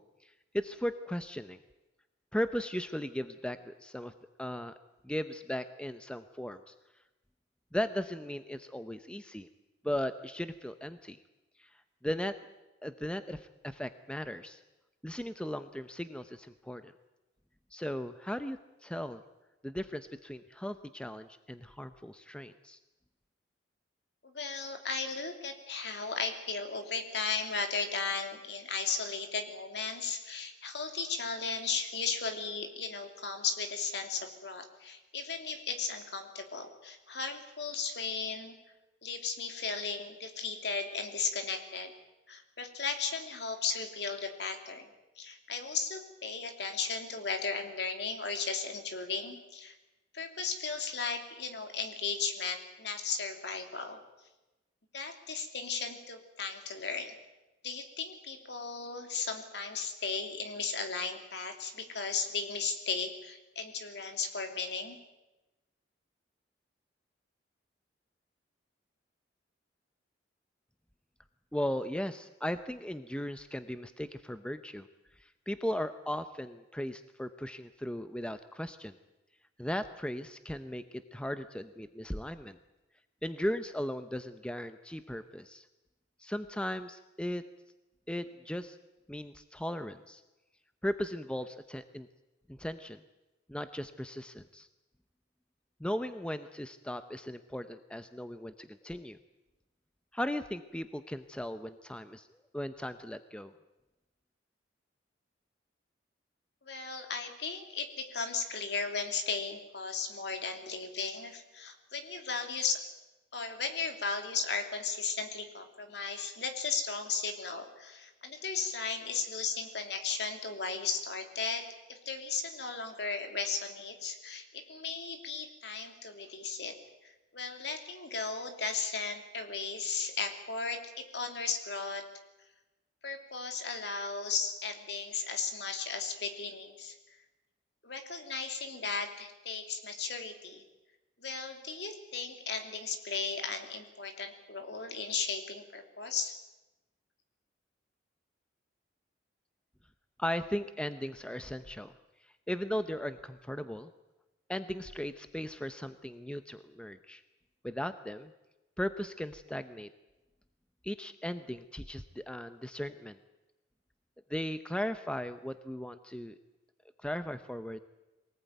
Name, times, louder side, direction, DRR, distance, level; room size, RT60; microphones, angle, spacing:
voice 1, 0.0-1.6 2.3-4.1 4.4-4.7 5.0-6.7 7.7-9.5 9.8-11.2 11.6-11.7 12.0-12.3 12.8-14.6 15.0-16.9 17.7-19.2 19.6-22.8 71.5-74.9 75.2-79.0 79.6-82.6 83.2-85.7 86.2-87.4 88.1-88.8 89.1-90.2 90.8-92.1 92.5-93.0 93.5-94.7 95.8-99.2 100.1-102.3 102.5-103.5 150.2-151.9 152.5-153.9 154.5-157.2 157.6-158.3 158.8-159.9 160.8-163.2 164.3-166.3 167.0-167.8, equal, 5° left, 10 dB, 0.7 m, -37 dB
voice 2, 24.2-38.5 39.0-41.9 42.3-44.9 45.2-49.8 50.1-54.0 54.9-57.1 57.6-65.0 106.6-112.8 113.3-126.8 127.3-132.0 133.0-137.0 137.8-140.6 141.2-146.3, left 5 dB, 65° left, 5 dB, 2.9 m, -36 dB
23.5 x 19.0 x 9.3 m, 1.0 s
head